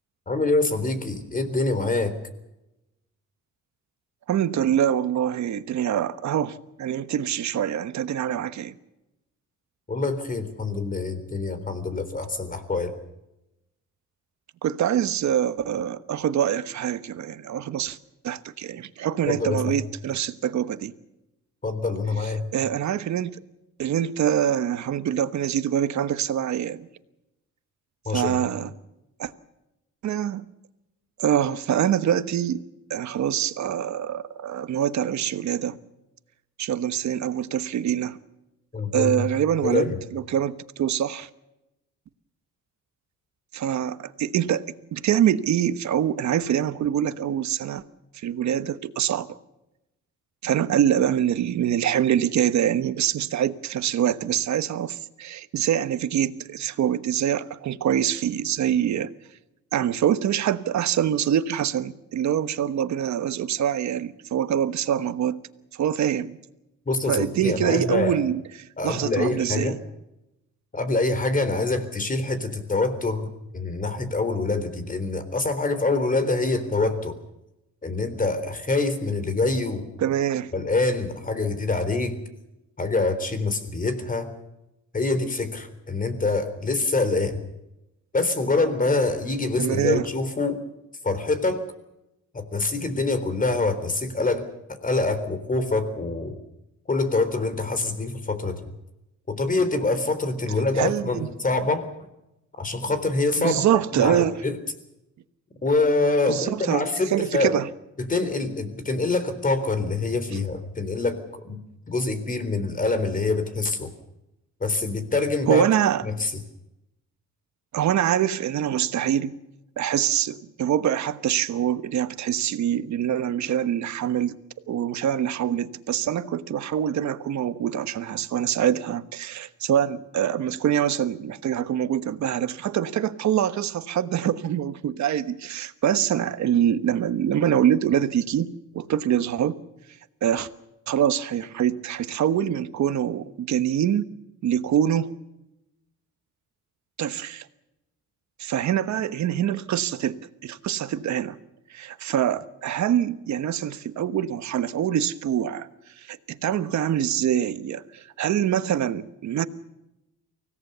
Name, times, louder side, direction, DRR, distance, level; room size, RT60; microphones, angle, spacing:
voice 1, 0.3-2.1 9.9-12.9 19.3-19.7 21.6-22.4 28.1-28.5 38.7-39.1 39.6-40.0 66.9-68.2 68.8-69.8 70.7-77.1 77.8-79.9 80.5-82.2 82.8-84.3 84.9-87.4 88.1-90.6 91.0-91.7 92.3-96.4 96.9-98.7 99.3-101.9 102.6-103.6 103.9-104.6 105.6-107.6 108.0-111.6 111.9-113.9 114.6-115.6 116.0-116.3, left 3 dB, 25° left, 11 dB, 3.7 m, -25 dB
voice 2, 4.3-8.7 14.6-18.0 18.2-20.9 22.5-23.4 23.8-26.9 28.1-28.7 29.2-29.3 30.0-30.4 31.2-32.6 32.9-35.8 36.6-38.2 38.9-41.3 43.5-47.8 48.2-49.4 50.4-59.1 59.7-65.4 65.7-66.4 67.1-68.4 68.8-69.8 80.0-80.5 89.6-90.1 100.8-101.3 103.4-104.4 106.3-106.8 107.1-107.7 115.5-116.0 117.7-119.3 119.8-124.4 124.7-139.6 140.2-140.5 140.9-144.1 144.4-145.1 147.0-147.5 148.4-151.4 151.7-155.7 156.0-159.5, right 10 dB, 65° right, 13 dB, 1.2 m, -24 dB
24.5 x 17.5 x 6.9 m, 0.91 s
cardioid pair, 90°, 30 cm